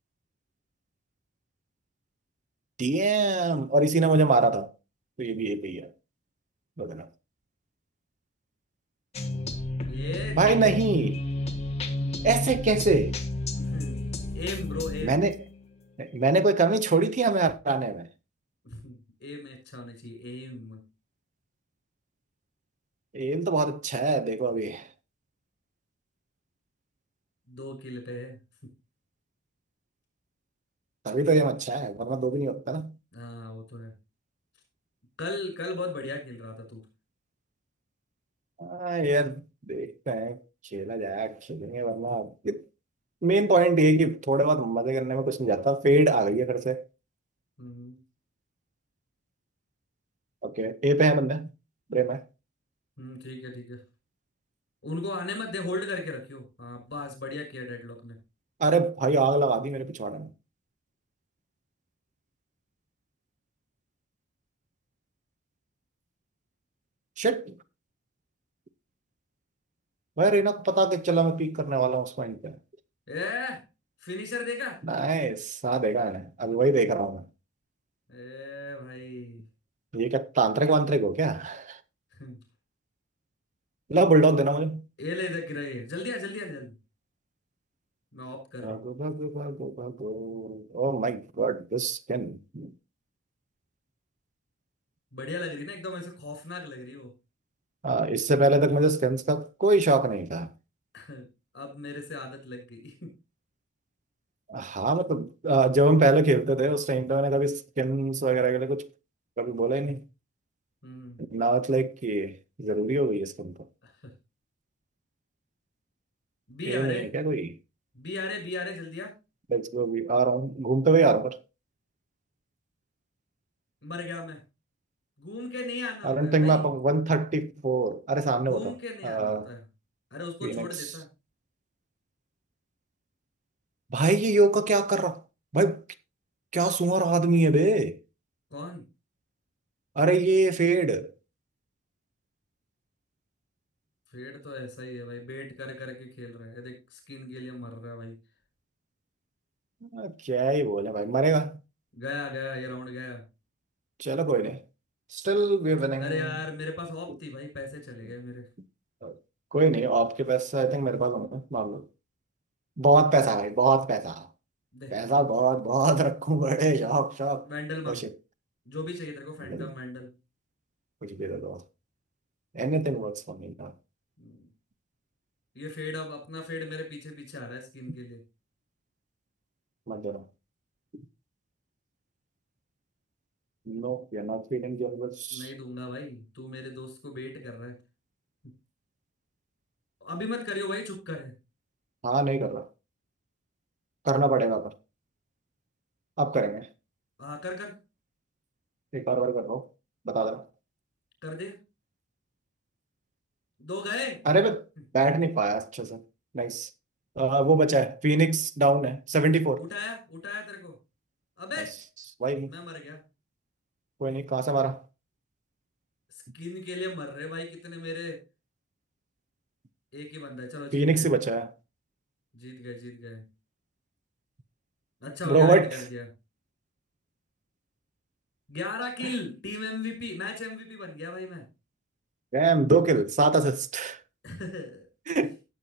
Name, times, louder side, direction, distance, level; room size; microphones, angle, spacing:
voice 1, 2.8-4.7 5.2-5.9 6.8-7.1 10.3-11.2 12.2-13.2 15.0-15.4 16.0-18.1 23.1-24.9 31.0-32.9 38.6-39.4 39.7-40.4 40.7-42.6 43.2-46.8 50.4-51.5 51.9-52.2 58.6-60.3 67.2-67.5 70.2-72.6 74.8-77.2 79.9-81.8 83.9-84.8 88.6-92.7 97.8-100.5 104.5-108.9 109.4-110.0 111.3-113.5 116.7-117.5 119.5-121.4 126.0-128.7 129.0-129.5 130.4-130.7 133.9-135.2 135.5-135.8 136.5-138.0 140.0-141.1 149.8-151.6 154.0-154.6 155.1-156.2 159.0-159.1 159.5-161.8 162.8-164.3 164.9-167.5 167.9-168.1 169.4-169.7 171.0-171.6 172.5-173.7 179.9-180.2 183.7-185.5 192.0-192.7 194.0-194.7 196.2-196.7 198.9-199.6 200.1-200.4 204.3-204.6 204.9-206.0 206.3-206.7 207.2-209.7 212.2-212.5 214.0-214.8 220.7-221.5 225.2-225.8 232.3-234.0 235.1-235.4, right 3 dB, 40° right, 0.7 m, -24 dB
sound 1, 9.1-15.6, left 2 dB, 35° left, 1.5 m, -32 dB
voice 2, 9.8-10.8 12.0-12.2 13.6-15.2 18.7-20.8 27.5-28.4 33.1-33.9 35.2-36.8 42.4-42.5 47.6-48.0 53.0-53.8 54.8-58.2 73.1-73.6 74.0-74.8 78.1-79.4 82.2-82.4 85.0-86.7 88.1-88.9 95.1-97.1 100.9-101.3 101.5-103.1 110.8-111.2 113.8-114.1 116.5-117.1 117.9-119.1 123.8-124.4 125.2-126.7 128.4-129.6 130.1-131.1 138.5-138.8 144.1-148.1 152.0-153.2 156.0-158.4 164.7-164.9 167.5-168.0 168.6-170.1 174.2-174.5 175.5-178.2 185.3-187.8 190.0-191.3 197.2-197.8 201.2-201.6 203.6-204.2 209.6-210.8 211.4-211.8 212.5-213.0 216.3-218.2 219.9-221.1 222.3-223.2 225.0-226.0 228.5-231.4 234.2-234.9, left 2 dB, 60° left, 6.0 m, -37 dB
16.5 x 7.9 x 2.7 m
head